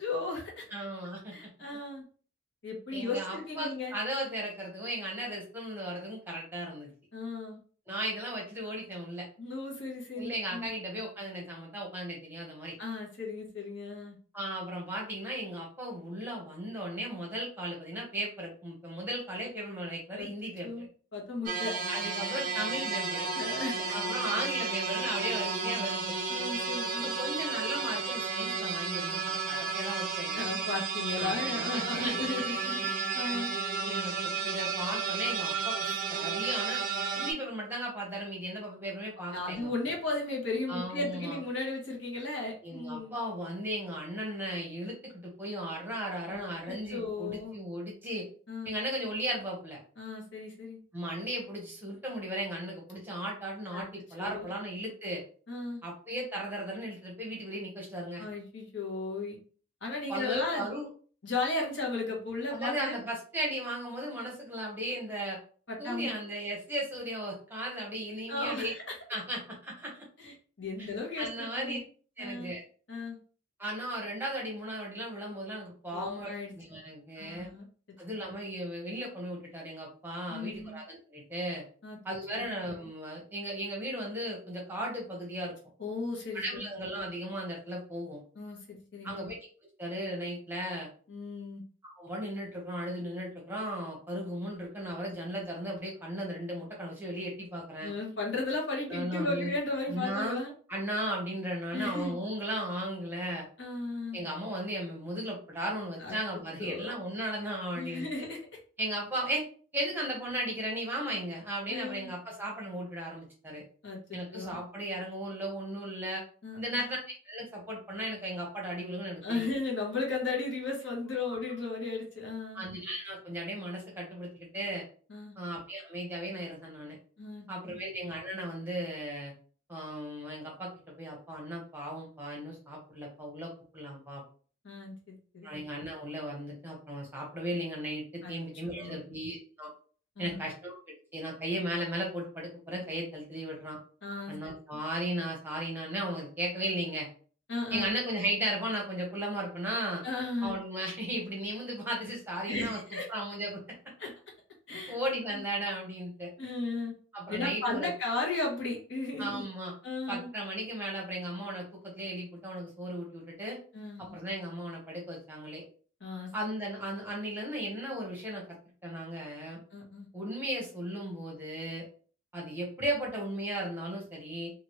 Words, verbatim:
ஆமா. ஆ. எப்படி எங்க அப்பா யோசிச்சிருக்கீங்க நீங்க? கதவ திறக்கிறதுக்கும், எங்க அண்ணன் ரெஸ்ட் ரூம்லருந்து வரதுக்கும் கரெக்ட்டா இருந்துச்சு. ஆ. நான் இதெல்லாம் வச்சுட்டு ஓடிட்டேன் உள்ள. ஓ! சரி, சரி. உள்ள எங்க அக்கா ம். கிட்ட போய் உட்காந்துட்டேன். சமத்தா உட்காந்துட்டேன் தெரியாத மாரி. ஆ. சரிங்க, சரிங்க. ஆ. ஆ அப்புறம் பார்த்தீங்கன்னா, எங்க அப்பா உள்ள வந்தோனே முதல் கால் பார்த்தீங்கன்னா, பேப்பரு. ம் முதல் காலே பேப்பர் மேல வைக்கிறாரு ஹிந்தி அச்சச்சோ! பேப்பரு. பார்த்தா முட்ட. அதுக்கப்புறம் தமிழ் பேப்பரு. அப்புறம் ஆங்கில பேப்பருன்னு அப்படியே வரிசையா வருது. ம். சரி, சரி. இன்னும் கொஞ்சம் நல்ல மார்க்கு எனக்கு சயின்ஸ்ல வாங்கியிருந்தேன். அத கடைசியா தான் ஒரு ஆ பார்த்தீங்களா? ஆ. எனக்கு இத பார்த்தோனே எங்க அப்பாவுக்கு சரியான ஹிந்தி பேப்பர் மட்டும் தாங்க பார்த்தாரு. மீதி எந்த பே பேப்பருமே பார்க்கல அது எங்க அப்பா. ஒண்ணே போதுமே. பெரிய முட்டைய தூக்கி ஆமா. நீங்க முன்னாடி வச்சிருக்கீங்கல்ல. எங்க ம். அப்பா வந்து எங்க அண்ணன இழுத்துக்கிட்டு போய் அற அற அரன்னு அரைஞ்சு, அச்சச்சோ! புடிச்சு, ஒடிச்சு ஆ. எங்க அண்ணன் கொஞ்சம் ஒல்லியா இருப்பாப்புல. ஆ. சரி, சரி. மண்டைய புடிச்சு சுருட்ட முடி வர எங்க அண்ணனுக்கு புடிச்சு ஆட்டு ஆட்டுன்னு ஆட்டி அச்சச்சோ! பலார் பலார்ன்னு இழுத்து, ஆ. அப்பயே தர தர தரன்னு இழுத்துட்டு போய் வீட்டுக்கு வெளிய நிக்க வச்சுட்டாருங்க. அய்யய்யோ! ஆனா நீங்க பல்ல அதெல்லாம் கரு ஜாலியா இருந்துச்சா உங்களுக்கு அப்ப உள்ள அதாவது அந்த பார்க்க? ஃபர்ஸ்ட் அடி வாங்கும்போது மனசுக்குள்ள அப்படியே இந்த சூர்யா பட்டாம்பூச்சி. அந்த எஸ் ஜே சூர்யா காது அப்படியே இனிமையா ஆ. அப்படியே எந்த அளவுக்கு அந்த மாரி யோசிச்சிருக்கீங்க? இருந்துச்சு ஆ. எனக்கு. ஆ. ஆனா ரெண்டாவது அடி, மூணாவது அடிலாம் விழும்போதெல்லாம் எனக்கு பாவமா பாவமாயிடுச்சு. எடுத்துச்சுங்க எனக்கு. ஆ. அதுவும் அச்சச்சோ! இல்லாம எ வெளில கொண்டு போய் விட்டுட்டாரு எங்க அப்பா, வீட்டுக்கு ம். வராங்கன்னு சொல்லிட்டு. அது அச்சச்சோ! வேற ம் எங்க எங்க வீடு வந்து கொஞ்சம் காட்டு பகுதியா இருக்கும். ஓ! சரி, சரி. வனவிலங்குகள்லாம் அதிகமா அந்த இடத்துல போகும். ஓ! சரி, அங்க சரிங்க. போய் டீ குடிச்சுட்டாரு நைட்ல. ம். அவன் பாட்டுக்கு நின்னுட்டு இருக்கிறான், அழுது நின்னுட்டு இருக்கிறான். கருகும்முன்னு இருக்கு. நான் வேற ஜன்னல திறந்து அப்படியே கண்ண அந்த ரெண்டு முட்ட கண்ண வச்சு வெளிய எட்டி பார்க்குறேன். அ பண்றதெல்லாம் பண்ணிட்டு எட்டி நானு பார்க்குறியான்ற மாரி "அண்ணா, பார்த்தாங்களா? அண்ணா" அப்படின்றேன் நானு. அவன் ஊங்கலாம் ஆங்கல. ஆ. எங்க அம்மா வந்து என் முதுகுல படார்ன்னு ஒண்ணு வச்சாங்க பாரு, அச்சச்சோ! "எல்லாம் உன்னால தான்" அப்படின்ட்டு. எங்க அப்பா, "ஏய் எதுக்கு அந்த பொண்ண அடிக்கிற? நீ வாம்மா இங்க" அப்படின்னு அப்புறம் எங்க ம். அப்பா சாப்பாடு ஊட்டி விட ஆரம்பிச்சுட்டாரு. எனக்கு அச்சச்சோ! சாப்பாடு இறங்கவும் இல்ல, ஒண்ணும் இல்ல. இந்த ம். நேரத்துல நான் என் அண்ணனுக்கு சப்போர்ட் பண்ணா, எனக்கு எங்க அப்பாட்ட அடி விழுகும்னு எனக்கு தெரியும். நம்மளுக்கு அந்த அடி ரிவர்ஸ் வந்துரும் அப்டின்ற மாரி ஆயிடுச்சு. ஆ. அதனால நான் கொஞ்சம் அப்படியே மனச கட்டுப்படுத்திக்கிட்டு, ஆ. அ அப்படியே அமைதியாவே நான் இருந்தேன் நானு. ஆ. சரி. அப்புறமேட்டு எங்க அண்ணன வந்து அ எங்க அப்பா கிட்ட போய், "அப்பா அண்ணா பாவம்ப்பா, இன்னும் சாப்பிடலப்பா, உள்ள கூப்பிடலாம்ப்பா" ஆ. சரி, அப்புறம் சரிங்க. எங்க அண்ணன் உள்ள வந்துட்டு, அப்புறம் சாப்பிடவே இல்லைங்க நைட்டு. தேம்பி தேம்பி அச்சோ! அழுதுகிட்டே இருந்தான். ஆ. எனக்கு கஷ்டமா போயிடுச்சு. நான் கைய மேல மேல போட்டு படுக்க போறேன். கைய தள்ளி தள்ளி விடுறான். ஆ. "அண்ணா சரி, சரி. சாரிண்ணா, சாரிண்ணான்னே" அவன் அத கேட்கவே இல்லைங்க. ஆ, ஆ. எங்க அண்ணன் கொஞ்சம் ஹைட்டா இருப்பான். நான் கொஞ்சம் குள்ளமா இருப்பேனா, ஆ. அவனுக்கு மே இப்படி நிமிந்து பார்த்துட்டு சாரின்னா, அவன் துப்புறான் மூஞ்சிய பாரு. "ஓடி வந்தாடா" அப்படின்ட்டு. ம். அப்புறம் ஏன்னா நைட்டு பண்ண ஒரு காரியம் அப்டி. ஆமா. ஆ. பத்தரை மணிக்கு மேல அப்புறம் எங்க அம்மா அவன தூக்கத்திலேயே எழுப்பிவிட்டு, அவனுக்கு சோறு ஊட்டி விட்டுட்டு, ஆ. அப்புறம் தான் எங்க அம்மா அவன படுக்க வச்சாங்களே! ஆ. சரி. அந்த அந் அன்னையிலருந்து நான் என்ன ஒரு விஷயம் நான் கத்துக்கிட்டேனாங்க, அ, அ. உண்மைய சொல்லும்போது, அது எப்படியாப்பட்ட உண்மையா இருந்தாலும் சரி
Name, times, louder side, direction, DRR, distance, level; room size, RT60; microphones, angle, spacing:
voice 1, 0.0-0.7 1.3-2.1 2.6-4.0 7.1-7.6 9.4-10.7 12.8-14.2 20.1-20.3 20.6-21.7 23.3-23.9 26.3-27.2 30.3-33.6 39.3-43.1 46.3-47.5 48.5-48.7 50.0-50.8 53.7-53.8 54.2-54.5 55.5-55.8 58.2-59.4 59.8-60.6 61.2-63.0 65.7-66.1 68.3-68.9 70.2-71.8 72.2-72.5 72.9-73.2 75.9-76.5 77.2-77.7 80.3-80.8 81.8-82.0 82.3-82.5 85.8-86.7 88.4-89.3 91.1-91.6 97.8-100.5 101.7-102.2 103.6-104.2 106.0-106.1 106.6-106.9 107.8-108.4 111.7-112.1 113.8-114.0 114.3-114.6 116.4-116.8 119.2-122.6 125.1-125.4 127.2-127.8 134.6-135.5 138.2-138.3 138.7-139.0 140.2-140.5 144.0-144.4 147.5-147.9 150.0-150.6 152.5-153.1 154.0-154.1 154.7-155.0 155.3-155.4 156.4-156.9 157.3-159.4 159.8-160.3 163.7-164.2 166.0-166.3 169.7-170.1, left 3 dB, 70° left, 0 dB, 1.0 m, -35 dB
voice 2, 0.7-1.3 2.9-6.9 7.9-9.3 10.2-12.8 14.3-20.9 21.9-23.3 23.9-26.1 27.0-30.4 31.2-32.3 33.8-36.8 37.1-39.7 40.7-41.4 42.6-48.3 48.6-49.8 50.9-55.2 55.8-58.2 60.1-60.9 62.5-65.4 65.8-68.7 69.1-70.1 70.8-70.9 71.2-71.8 72.2-72.6 73.6-77.5 78.0-81.6 82.0-85.5 86.3-88.2 89.0-89.4 89.8-90.9 92.0-97.9 98.9-99.5 99.9-100.4 100.7-103.4 104.1-108.1 108.8-109.5 109.7-113.6 114.1-116.2 116.6-117.0 117.2-119.5 122.5-124.8 125.4-127.0 127.5-129.3 129.7-130.7 131.0-134.2 135.4-139.7 140.2-140.8 141.1-143.8 144.3-147.1 147.7-150.0 150.4-153.6 154.9-156.3 157.1-157.9 159.2-159.7 160.1-163.6 164.0-165.6 166.3-168.4 168.8-169.6 170.1-171.8 172.3-174.5, right 1 dB, 10° right, -2 dB, 0.8 m, -36 dB
sound 1, 21.5-37.3, right 5 dB, 45° right, 0.5 m, -33 dB
2.9 x 2.5 x 3.0 m, 0.42 s
head